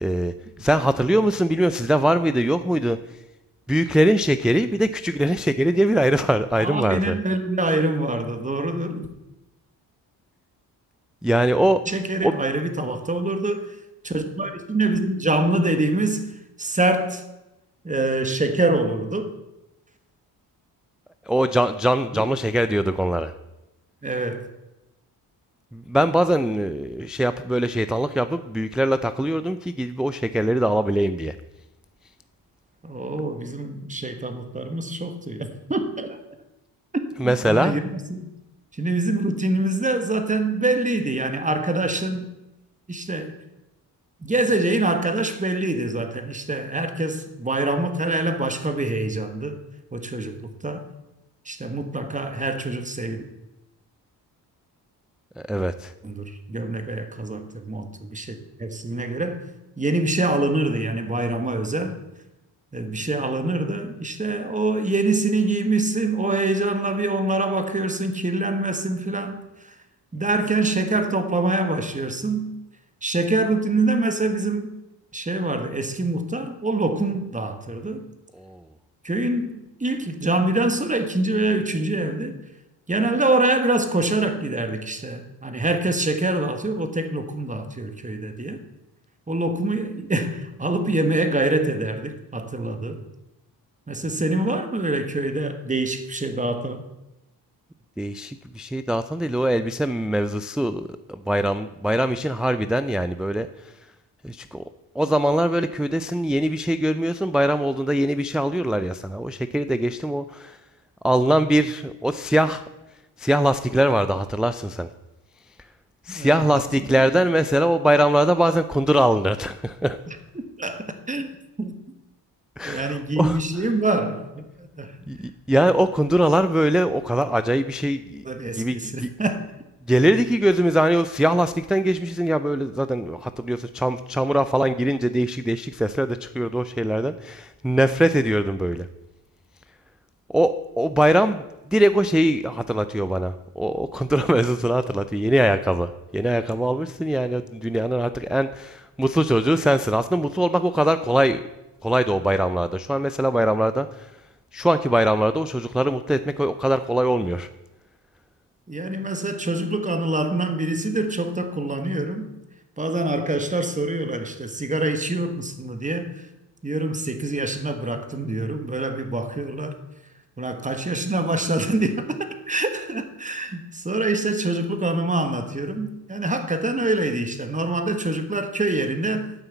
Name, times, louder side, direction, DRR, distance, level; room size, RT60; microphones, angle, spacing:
voice 1, 0.0-0.3 0.6-3.0 3.7-7.2 11.2-11.8 12.2-12.4 21.3-23.3 25.7-31.4 37.2-37.8 55.5-55.9 78.4-78.6 98.0-103.5 104.2-104.6 105.0-110.6 111.0-112.6 113.2-114.9 116.1-120.0 122.6-123.4 125.1-128.2 128.5-129.1 129.9-138.9 140.3-141.4 141.7-151.4 151.8-154.1 154.5-157.5, right 1 dB, ahead, 11 dB, 0.4 m, -22 dB
voice 2, 6.6-9.1 11.9-13.7 14.0-17.2 17.8-19.3 22.1-22.2 24.0-24.5 32.8-36.3 36.9-38.3 38.7-42.3 42.9-43.3 44.2-49.6 49.9-50.8 51.4-53.2 56.0-59.4 59.8-62.0 62.7-69.4 70.1-72.6 73.0-74.7 75.1-78.1 79.0-82.4 82.9-88.6 89.3-93.0 93.9-96.8 116.1-116.4 116.9-117.0 120.3-121.3 121.6-121.7 122.6-125.0 128.2-129.4 158.7-162.3 162.8-166.1 166.6-169.8 170.4-172.0 172.5-179.3, right 2 dB, 20° right, 8 dB, 1.4 m, -25 dB
9.1 x 5.6 x 8.2 m, 0.96 s
cardioid pair, 75°, 41 cm